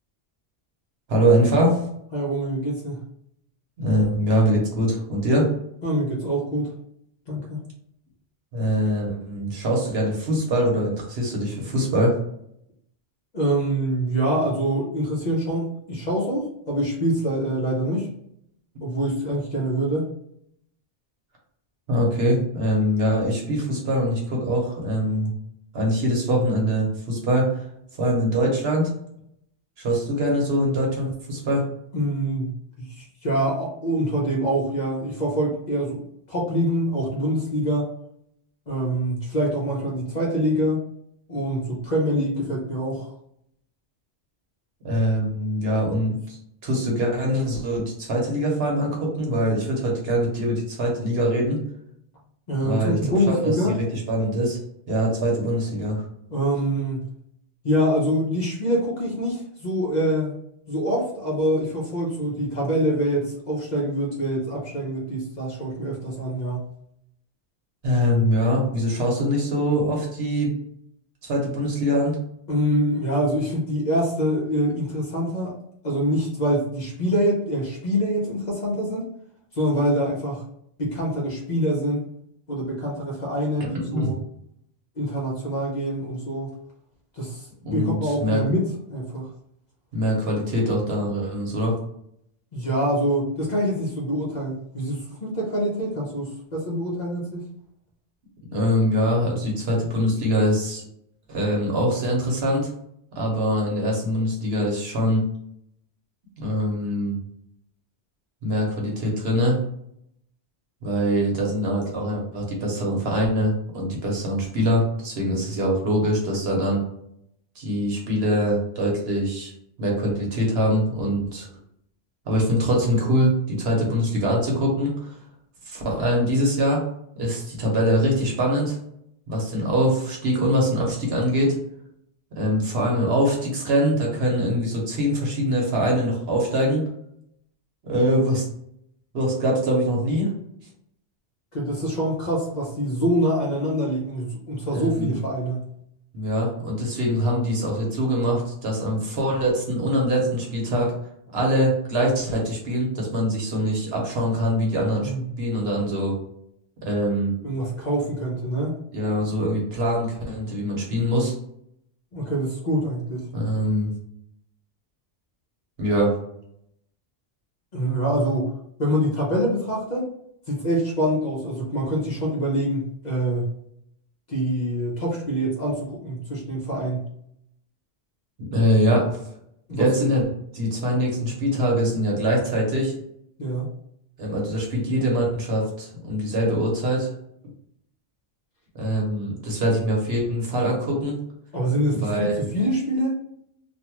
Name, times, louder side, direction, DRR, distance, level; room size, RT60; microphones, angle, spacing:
voice 1, 1.1-1.8 3.8-5.5 8.5-12.1 21.9-25.3 25.7-27.6 28.0-28.9 29.8-31.7 44.8-46.4 46.6-51.6 52.6-53.5 53.9-54.6 54.9-56.0 67.8-70.5 71.2-72.2 83.6-84.1 87.6-88.4 89.9-91.7 98.5-100.8 101.3-102.7 103.1-105.2 106.4-107.2 108.4-109.6 110.8-116.8 117.6-119.5 119.8-121.5 122.2-125.1 125.7-126.8 127.2-128.8 129.3-131.5 132.4-136.8 137.8-138.4 139.1-140.3 144.7-145.2 146.1-150.9 151.3-155.1 155.4-156.1 156.8-157.3 158.9-161.3 163.3-163.9 165.8-166.1 178.4-179.2 179.7-180.2 180.5-182.9 184.2-187.1 188.7-191.2 192.0-192.4, equal, 65° right, -1 dB, 1.1 m, -23 dB
voice 2, 2.1-3.0 5.8-6.7 7.3-7.6 13.3-18.1 18.8-20.1 31.9-37.9 38.7-40.8 41.3-43.1 52.5-53.8 56.3-57.1 57.6-60.3 60.7-66.7 72.5-75.5 75.8-79.0 79.5-80.4 80.8-82.0 82.5-84.2 85.0-86.5 87.2-88.6 88.9-89.3 92.5-97.4 141.5-145.7 155.0-155.3 157.4-158.7 162.1-163.3 167.7-168.5 168.8-170.1 170.5-173.4 174.3-177.1 179.7-179.9 183.4-183.7 191.5-193.1, right 1 dB, 45° left, -3 dB, 0.7 m, -25 dB
2.5 x 2.2 x 2.9 m, 0.73 s
omnidirectional pair, 1.1 m